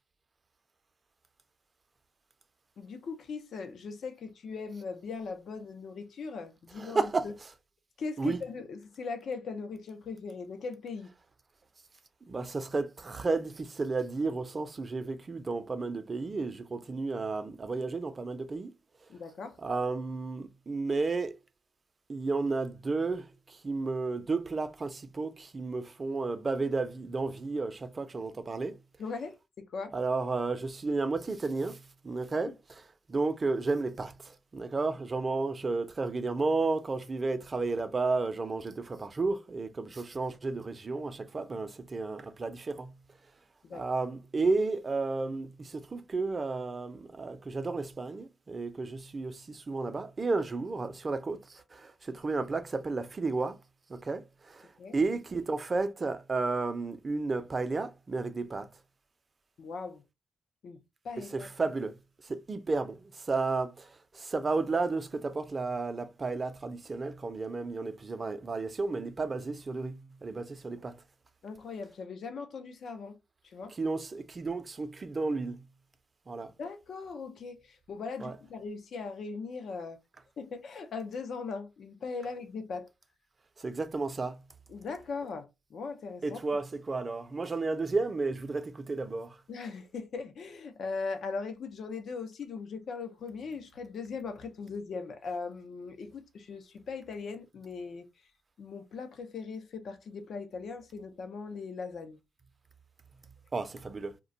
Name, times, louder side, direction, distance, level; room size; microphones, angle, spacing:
voice 1, 2.8-7.3 8.0-11.1 19.1-19.6 29.0-29.9 43.7-43.9 54.8-55.0 59.6-60.0 60.6-60.8 61.0-61.5 71.4-73.2 73.4-73.7 76.6-80.0 80.4-82.9 84.7-86.4 89.5-98.1 98.6-102.2, left 4 dB, 75° left, 0.6 m, -39 dB
voice 2, 6.8-7.3 8.2-8.4 12.3-18.7 19.6-21.4 22.1-28.8 29.9-32.8 33.1-43.0 43.7-53.6 53.9-54.7 54.9-58.7 61.3-62.0 62.2-71.0 73.8-75.7 76.3-76.5 78.2-78.3 83.6-84.5 86.2-89.4 103.5-104.1, right 3 dB, 40° right, 0.6 m, -32 dB
2.4 x 2.2 x 3.9 m
cardioid pair, 60°, 0 cm